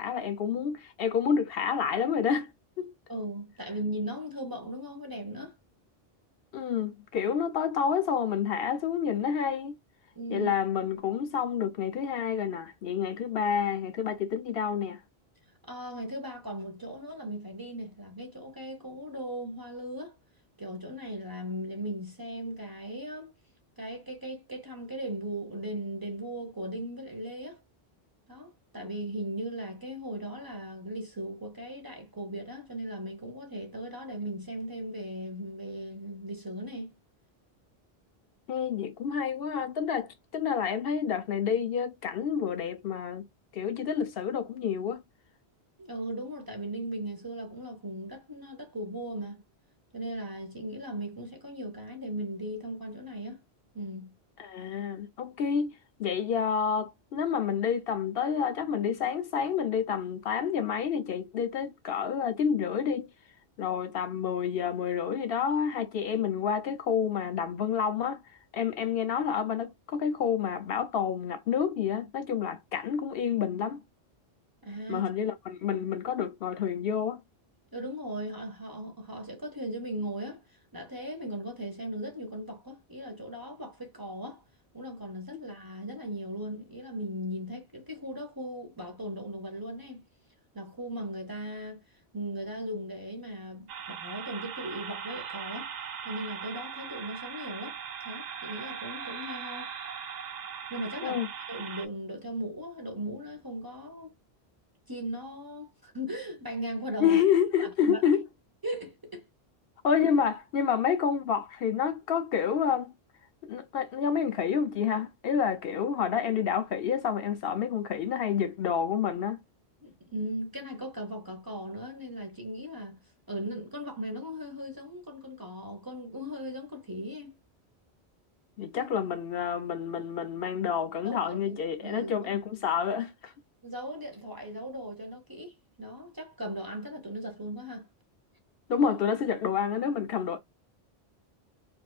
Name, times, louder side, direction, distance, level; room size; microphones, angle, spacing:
voice 1, 0.0-2.5 2.8-2.9 6.5-9.8 10.3-15.0 38.5-43.2 43.5-45.0 54.4-55.7 56.0-63.1 63.6-68.2 68.5-73.8 74.9-77.2 101.0-101.3 107.0-108.2 109.8-112.9 113.4-119.4 128.6-133.3 138.7-140.4, left 7 dB, 70° left, 0.7 m, -29 dB
voice 2, 3.1-5.6 7.3-7.4 10.1-10.5 15.6-20.2 20.6-23.3 23.8-27.6 28.3-36.9 45.8-49.4 49.9-53.4 53.7-54.1 74.6-75.1 77.7-84.4 84.7-90.0 90.5-91.8 92.1-95.7 96.0-97.8 98.0-99.7 100.7-101.2 101.5-104.1 104.9-107.2 107.6-108.0 108.6-109.3 119.8-123.0 123.3-127.4 131.0-132.3 133.6-137.9, equal, 20° right, 0.9 m, -38 dB
sound 1, 93.7-101.9, right 7 dB, 55° right, 0.5 m, -39 dB
4.5 x 2.3 x 2.3 m
omnidirectional pair, 1.1 m